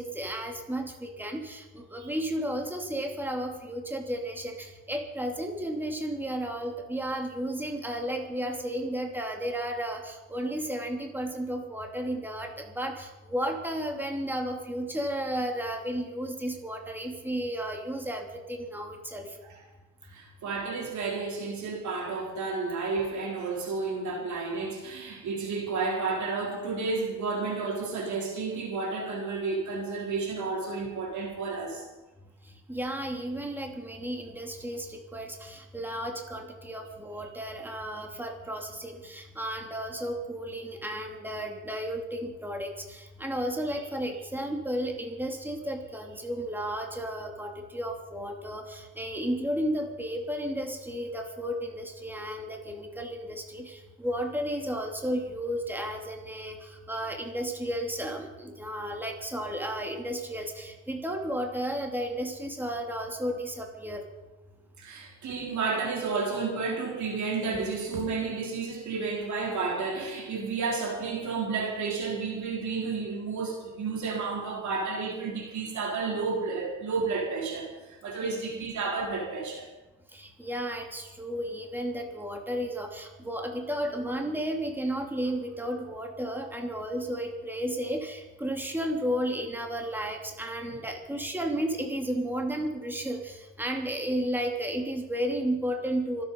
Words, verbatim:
as much we can. We should also save for our future generation. At present generation, we are all we are using, uh, like we are saying that uh, there are uh, only seventy percent of water in the earth. But what uh, when our future uh, will use this water if we uh, use everything now itself? Water is very essential part of the life and also in the planet. It's required water. Uh, Today's government also suggesting the water conserva- conservation also important for us. Yeah, even like many industries requires large quantity of water uh, for processing and also cooling and uh, diluting products. And also like for example, industries that consume large uh, quantity of water, eh, including the paper industry, the food industry, and the chemical industry. Water is also used as an uh, uh, industrials um, uh, like sol- uh, industrials. Without water, the industries are also disappear. Clean water is also important to prevent the disease. So many diseases prevent by water. If we are suffering from blood pressure, we will drink most use amount of water. It will decrease our low blood, low blood pressure. Otherwise, decrease our blood pressure. Yeah, it's true. Even that water is a wa- without one day we cannot live without water, and also it plays a crucial role in our lives. And crucial means it is more than crucial, and eh, like it is very important to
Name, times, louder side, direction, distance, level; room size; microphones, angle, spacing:
voice 1, 0.0-19.4 32.7-64.0 80.1-96.2, equal, 5° right, 2.8 m, -33 dB
voice 2, 20.0-31.9 44.1-44.2 64.8-79.7, right 4 dB, 70° right, 3.9 m, -31 dB
25.5 x 8.8 x 5.4 m
cardioid pair, 90°, 30 cm